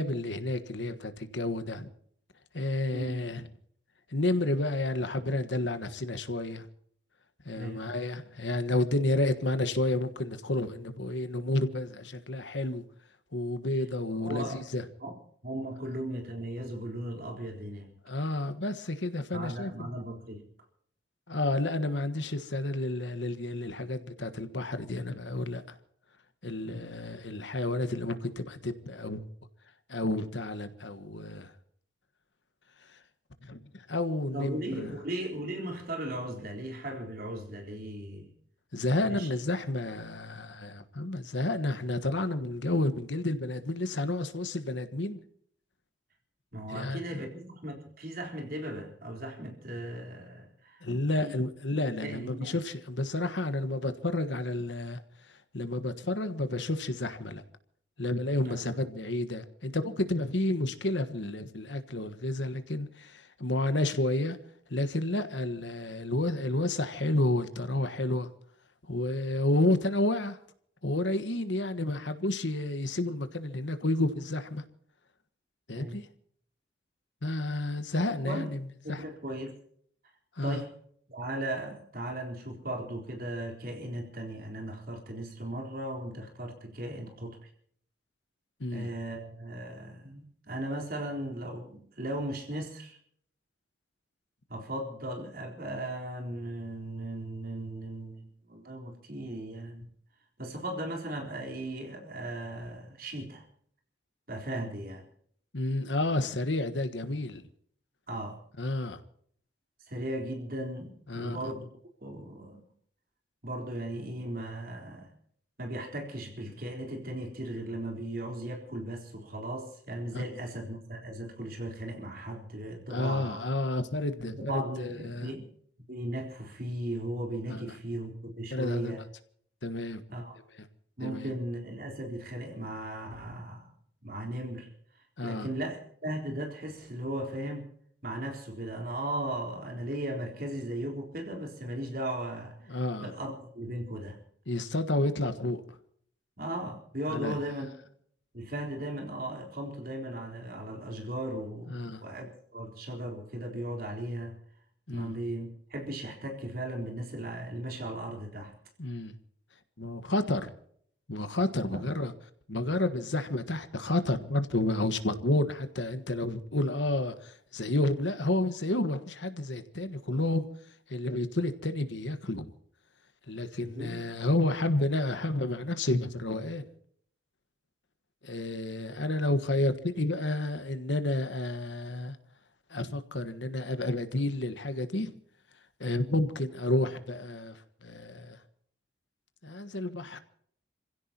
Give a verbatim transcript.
اللي هناك اللي هي بتاعت الجو ده. آه النمر بقى، يعني لو حبينا ندلع نفسنا شويه آه معايا، يعني لو الدنيا راقت معانا شويه ممكن ندخلوا نبقوا ايه نمور بس شكلها حلو وبيضه ولذيذه. هم كلهم يتميزوا باللون الابيض هناك. اه بس كده. فانا شايف معنا البطريق. اه لا انا ما عنديش استعداد للحاجات بتاعت البحر دي. انا بقول لا، الحيوانات اللي ممكن تبقى دب او او ثعلب او او نمر. وليه وليه وليه مختار العزله؟ ليه حابب العزله؟ ليه زهقنا من الزحمه يا محمد؟ زهقنا، احنا طلعنا من جو من جلد البني ادمين، لسه هنقعد في وسط البني ادمين؟ ما هو اكيد هيبقى في زحمه، في زحمه دببه او زحمه آه لا لا لا ما بشوفش بصراحه. انا لما بتفرج على لما بتفرج ما بشوفش زحمه، لا لا بلاقيهم مسافات بعيده. انت ممكن تبقى في مشكله في في الاكل والغذاء، لكن معاناه شويه، لكن لا الوسع حلو والتراوح حلوه ومتنوعه ورايقين، يعني ما حبوش يسيبوا المكان اللي هناك ويجوا في الزحمه. فاهمني؟ آه زهقنا يعني زحمه. كويس. طيب تعالى تعالى نشوف برضو كده كائنات تانية. يعني أنا اخترت نسر مرة وأنت اخترت كائن قطبي. آه آه أنا مثلا لو لو مش نسر أفضل أبقى والله كتير يعني، بس أفضل مثلا أبقى إيه، أبقى شيتا، أبقى فهد يعني. اه السريع ده جميل. اه اه سريع جدا. آه. وبرضه برضه يعني ايه ما ما بيحتكش بالكائنات التانية كتير غير لما بيعوز ياكل بس وخلاص. يعني مش زي آه. الاسد مثلا. الاسد كل شويه يتخانق مع حد. طبعا اه اه فرد فرد آه. بينكفوا فيه، هو بيناكي آه. فيه كل شويه. تمام آه. تمام. ممكن الاسد يتخانق مع مع نمر، لكن آه. لا الفهد ده تحس اللي هو فاهم مع نفسه كده. انا اه انا ليا مركزي زيكم كده، بس ماليش دعوه آه. بالارض اللي بينكم ده. يستطيع ويطلع فوق. اه بيقعد هو دايما الفهد دايما اه اقامته دايما على على الاشجار واكبر شجر وكده بيقعد عليها. ما بيحبش يحتك فعلا بالناس اللي, اللي ماشيه على الارض تحت. امم خطر وخطر. مجرد مجرد الزحمه تحت خطر برضه، ما هوش مضمون. حتى انت لو بتقول اه زيهم، لا هو مش زيهم، ما فيش حد زي التاني، كلهم اللي بيطول التاني بياكلوا. لكن آه هو حب حب مع نفسه يبقى في الروقان. آه انا لو خيرتني بقى ان انا آه افكر ان انا ابقى بديل للحاجه دي، آه ممكن اروح بقى آه انزل البحر.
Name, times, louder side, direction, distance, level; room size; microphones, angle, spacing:
voice 1, 0.0-1.9 2.5-3.5 4.1-6.7 7.4-12.8 13.3-14.8 18.1-20.0 21.3-25.8 26.4-29.3 29.9-31.5 32.9-33.0 33.4-34.9 38.7-45.2 46.7-47.2 50.8-55.0 55.5-57.4 58.0-64.4 64.7-68.3 68.8-70.4 70.8-74.6 75.7-76.1 77.2-78.6 78.9-79.0 80.4-80.6 88.6-88.9 105.5-107.4 108.6-109.0 111.1-111.4 120.1-120.2 122.9-125.3 127.5-127.6 128.5-128.9 129.6-130.0 131.0-131.3 135.2-135.5 142.7-143.1 144.5-145.6 147.1-147.4 151.7-152.0 154.9-155.1 158.8-159.1 159.8-160.5 161.1-162.1 162.5-170.5 170.9-172.5 173.3-176.7 178.2-182.2 182.7-185.2 185.8-188.4 189.4-190.2, left 2 dB, 85° left, 1.5 m, -30 dB
voice 2, 2.9-3.2 7.6-7.9 14.2-14.6 15.0-15.2 15.4-17.9 19.3-20.5 26.6-27.0 34.3-38.3 39.0-39.3 46.5-50.8 51.1-51.4 51.7-52.6 58.4-58.6 75.7-75.9 78.0-78.5 78.8-79.6 80.4-80.7 81.1-87.5 88.7-93.0 94.5-99.8 100.4-103.4 104.3-105.0 108.1-108.4 109.9-111.7 112.0-112.7 113.4-115.1 115.6-123.5 124.3-125.5 125.9-129.0 130.1-130.4 131.0-133.7 134.0-134.7 135.0-137.7 138.0-144.2 146.4-147.7 148.3-154.4 154.9-158.5 161.7-161.9 173.6-174.0, right 1 dB, 50° right, 3.9 m, -37 dB
27.5 x 16.0 x 3.0 m
head